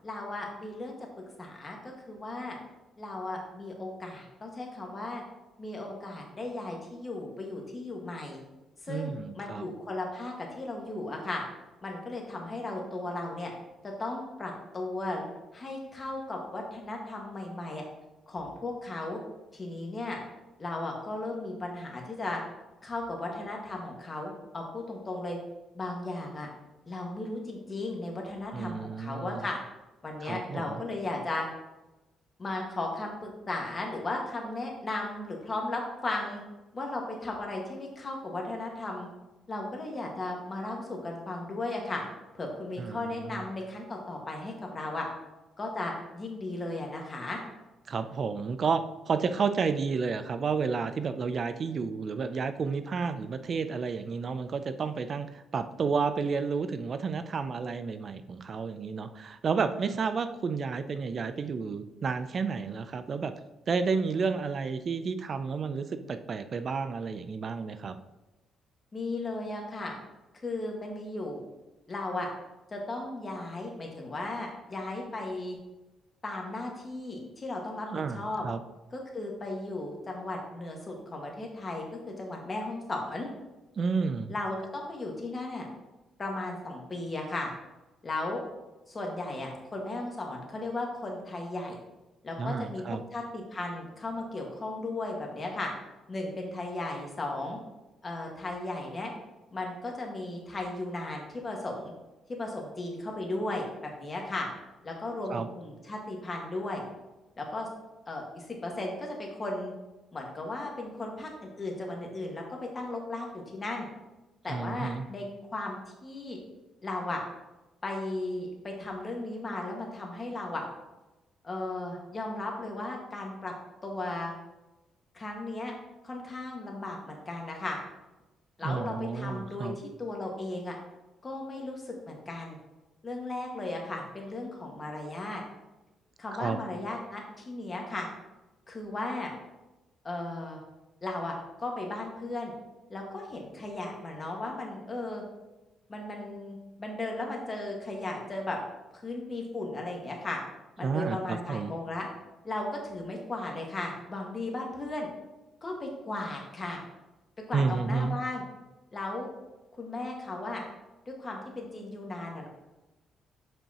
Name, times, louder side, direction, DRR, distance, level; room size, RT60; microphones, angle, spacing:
voice 1, 0.0-0.9 1.4-2.6 3.0-5.2 5.6-8.4 8.8-11.4 11.8-13.5 13.8-17.8 18.3-19.2 19.5-20.2 20.6-22.4 22.8-25.4 25.7-26.5 26.9-29.6 30.0-31.5 32.4-36.4 36.7-39.1 39.5-42.0 42.3-45.0 45.6-47.4 68.9-69.9 70.4-71.4 71.9-72.3 72.7-75.6 76.2-77.9 78.1-78.4 78.9-83.3 84.3-85.7 86.2-87.5 88.0-88.4 88.9-91.8 92.2-92.8 93.1-95.7 96.1-97.6 98.0-99.1 99.5-101.9 102.3-104.5 104.8-106.8 107.4-107.7 108.1-109.7 110.1-113.9 114.4-116.4 116.8-117.2 117.8-120.6 121.4-123.5 123.8-124.3 125.1-125.7 126.0-127.8 128.6-129.7 130.0-130.7 131.2-132.6 133.0-135.4 136.2-138.1 138.7-139.3 140.0-140.6 141.0-142.5 142.9-145.2 145.9-148.6 149.0-150.4 150.8-152.1 152.4-155.1 155.6-156.8 157.5-158.4 158.9-159.3 159.8-160.6 161.1-162.5, left 2 dB, 30° left, 0 dB, 1.6 m, -36 dB
voice 2, 8.9-9.7 28.5-29.4 30.2-30.8 42.8-43.4 47.9-63.3 63.7-68.0 77.8-78.6 83.8-84.3 92.4-93.0 105.3-105.5 114.5-115.1 128.6-129.8 136.4-136.6 150.8-151.7 157.5-158.2, right 5 dB, 50° right, 11 dB, 0.4 m, -31 dB
7.2 x 5.5 x 2.9 m, 1.0 s
cardioid pair, 90°, 0 cm